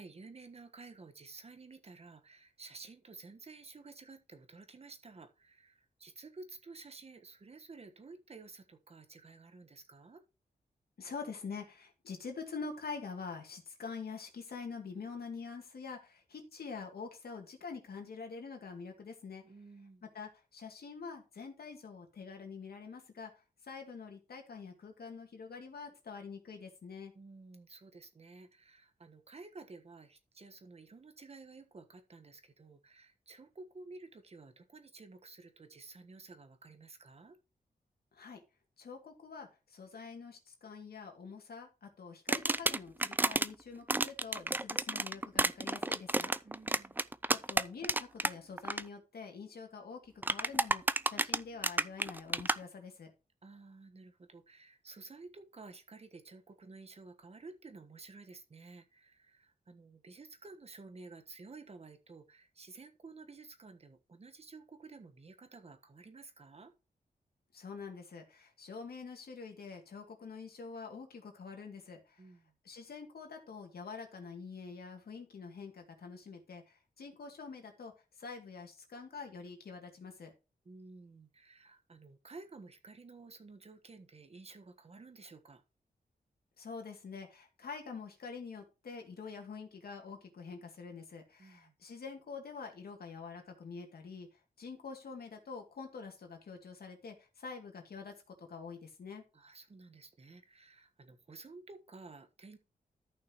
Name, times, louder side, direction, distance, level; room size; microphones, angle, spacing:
voice 1, 0.0-10.2 19.4-20.0 27.1-37.4 46.4-47.0 53.4-66.7 72.2-72.5 80.6-85.6 91.4-91.7 99.3-102.6, right 3 dB, 40° right, 1.3 m, -53 dB
voice 2, 11.0-19.4 20.1-27.1 38.1-38.4 38.8-46.3 47.3-53.1 67.5-72.2 72.6-77.9 78.2-80.3 86.6-94.3 94.6-99.2, left 5 dB, 75° left, 2.4 m, -46 dB
sound 1, 42.3-43.5 43.9-48.3 48.6-48.8 50.2-52.6, right 2 dB, 10° right, 0.4 m, -31 dB
13.5 x 5.9 x 3.0 m
wide cardioid pair, 115°, 16 cm